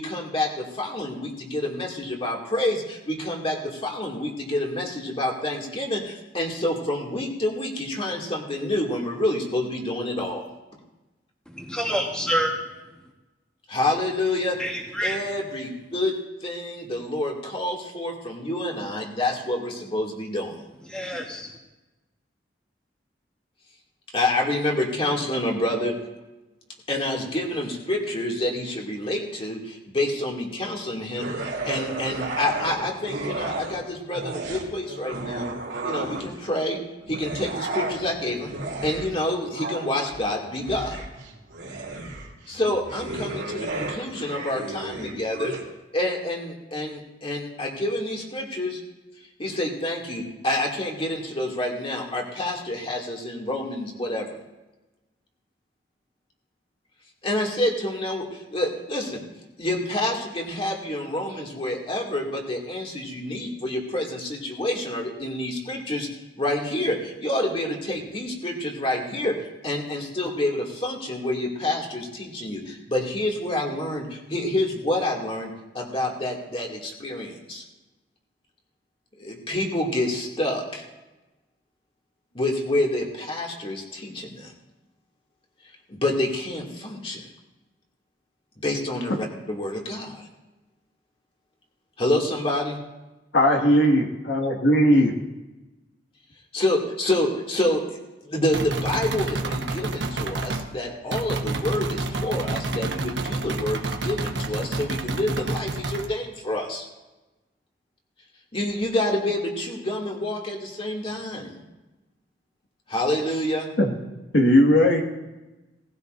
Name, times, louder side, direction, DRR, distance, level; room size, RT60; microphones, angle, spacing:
voice 1, 0.0-10.5 13.7-14.6 15.0-16.1 16.4-20.5 24.1-25.9 26.9-35.5 35.8-36.8 37.1-38.5 38.8-41.0 42.5-45.5 45.9-48.8 49.4-54.3 57.2-59.2 59.6-66.1 66.4-69.4 69.6-77.6 79.2-80.8 82.3-84.5 85.9-87.2 88.6-90.3 92.0-92.8 96.5-97.8 98.2-106.9 108.5-111.6 112.9-113.7, left 1 dB, 30° left, 0 dB, 2.4 m, -28 dB
voice 2, 11.5-12.6 14.6-15.2 20.9-21.5, equal, 5° left, 0 dB, 1.3 m, -27 dB
sound 1, 31.2-33.8 34.1-36.5 37.0-45.6, right 2 dB, 75° right, 3.2 m, -33 dB
voice 3, 93.3-95.2 113.8-113.9 114.3-115.2, equal, 80° left, 1 dB, 1.9 m, -18 dB
sound 2, 98.5-100.7 101.1-106.1, right 2 dB, 90° right, 1.2 m, -29 dB
19.0 x 15.0 x 2.6 m, 1.1 s
head